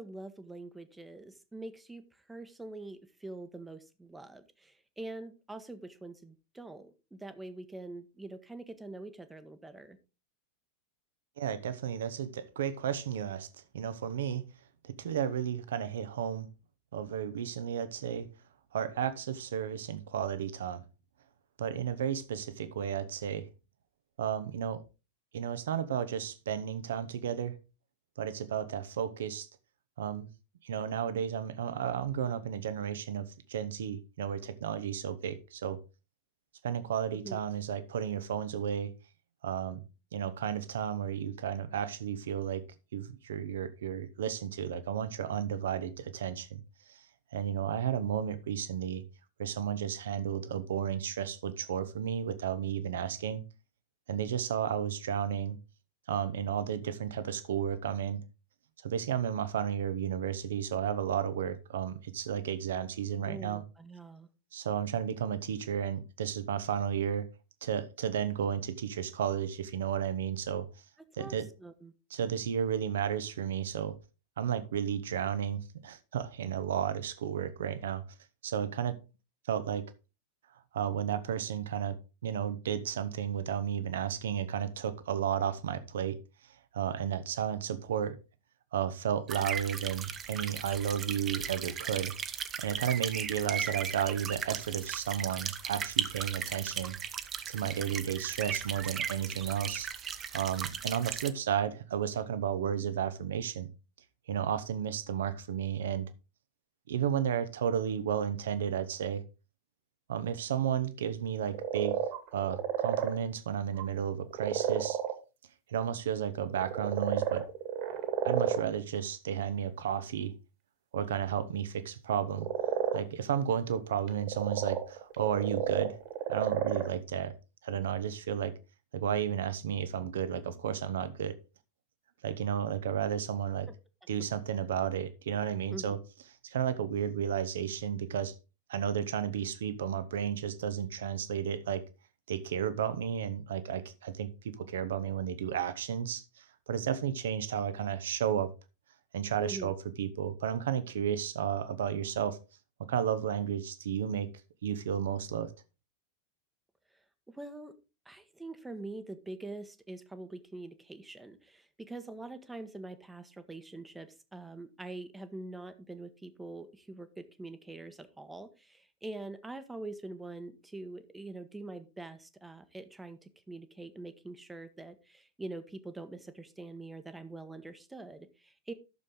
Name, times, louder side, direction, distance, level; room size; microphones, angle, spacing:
voice 1, 0.0-2.0 2.3-10.0 37.2-37.4 63.2-64.3 71.2-71.9 135.7-136.0 149.4-149.7 157.3-157.7 158.0-178.7, right 2 dB, 10° right, 1.2 m, -44 dB
voice 2, 11.4-13.5 13.7-14.4 14.8-16.5 16.9-18.3 18.7-20.8 21.6-23.5 24.2-24.8 25.3-27.5 28.2-29.5 30.0-30.3 30.6-35.8 36.6-38.9 39.4-39.8 40.1-42.6 42.9-46.6 46.9-47.0 47.3-49.0 49.4-53.4 54.1-55.6 56.1-58.2 58.8-63.6 64.5-67.3 67.6-70.7 71.1-71.5 72.1-74.0 74.4-78.0 78.4-79.0 79.5-79.9 80.7-82.0 82.2-86.2 86.7-88.2 88.7-92.1 92.6-96.9 97.5-99.9 100.3-103.7 104.3-106.1 106.9-109.2 110.1-112.0 112.3-115.0 115.7-117.4 118.2-120.3 120.9-122.5 122.9-126.0 126.3-127.3 127.6-128.5 128.9-131.3 132.2-133.7 134.1-136.0 136.4-138.3 138.7-141.8 142.3-144.3 144.6-148.5 149.1-152.4 152.9-154.3 154.6-155.5, right 9 dB, 60° right, 1.0 m, -33 dB
sound 1, 89.3-101.3, right 7 dB, 25° right, 0.9 m, -37 dB
sound 2, 111.5-113.1 113.8-113.9 114.3-115.1 116.5-118.6 122.3-123.0 124.1-126.9, right 10 dB, 45° right, 2.0 m, -31 dB
12.0 x 6.8 x 3.8 m
figure-of-eight pair, 90°, 0 cm